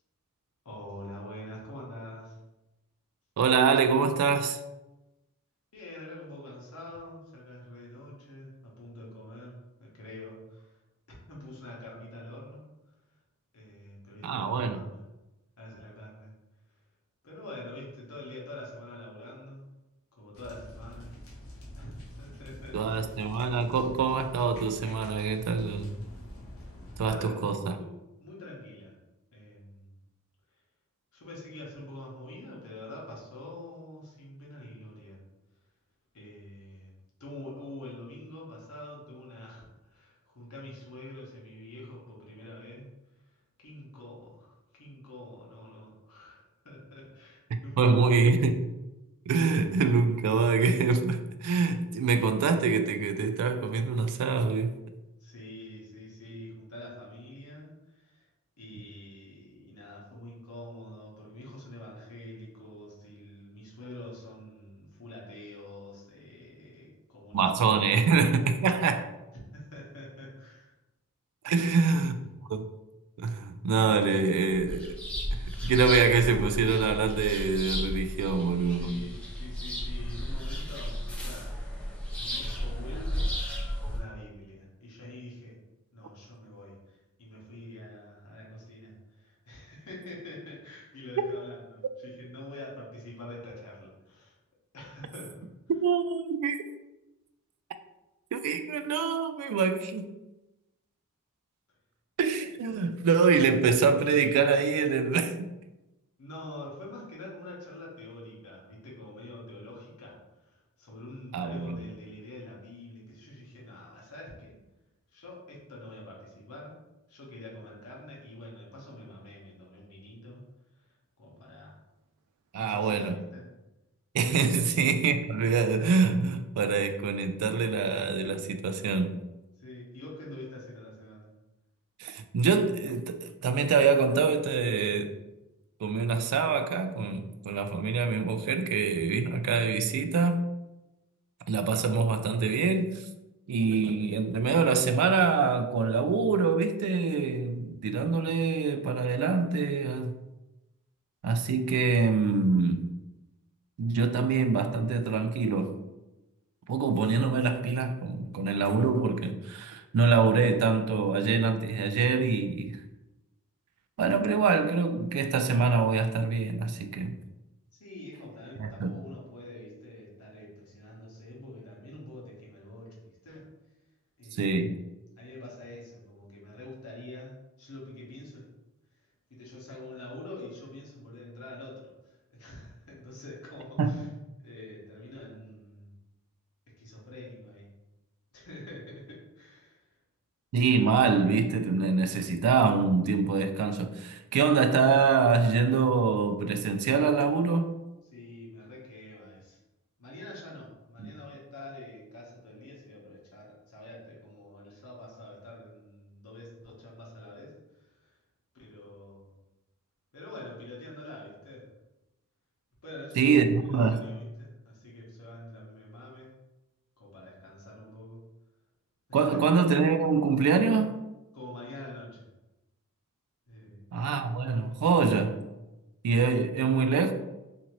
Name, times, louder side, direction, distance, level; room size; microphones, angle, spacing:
voice 1, 0.6-2.4 5.7-10.8 11.3-12.6 13.5-15.0 15.6-16.3 17.2-19.7 20.2-21.2 21.8-23.1 27.1-27.9 28.2-28.9 29.3-29.9 31.1-35.2 36.1-36.9 37.2-42.9 43.2-48.1 55.2-58.3 58.6-68.5 69.5-70.7 71.5-72.0 78.7-81.5 81.7-83.4 83.8-85.6 85.9-94.4 94.7-95.5 106.2-114.5 115.1-116.7 117.1-120.4 120.8-121.8 122.6-123.4 129.6-131.3 167.8-173.4 174.2-174.6 175.2-178.5 179.3-184.1 184.4-185.9 186.8-187.7 188.3-189.9 198.1-199.6 200.0-208.1 208.5-209.3 210.1-211.6 212.8-216.4 217.0-218.2 219.1-219.4 221.3-222.3 223.5-223.8, left 1 dB, 90° left, 0.9 m, -46 dB
voice 2, 3.4-4.6 14.2-14.8 22.7-25.9 27.0-27.8 47.8-48.5 49.3-54.8 67.3-69.1 71.4-72.2 72.5-72.7 73.2-75.0 75.3-78.9 95.8-96.6 98.3-100.1 102.2-105.5 111.3-111.8 122.5-123.2 124.1-129.2 132.0-135.1 135.8-140.5 141.5-143.1 143.5-150.2 151.2-153.0 153.8-155.8 156.7-162.8 164.0-167.2 168.6-169.0 174.3-174.7 183.8-184.0 190.5-197.8 201.0-201.1 213.2-214.0 219.1-221.0 223.9-225.4 226.0-227.1, right 5 dB, 85° right, 0.3 m, -25 dB
sound 1, 20.3-27.1, left 1 dB, 65° left, 0.7 m, -46 dB
sound 2, 74.5-84.0, equal, 5° left, 0.3 m, -34 dB
2.7 x 2.5 x 2.9 m
head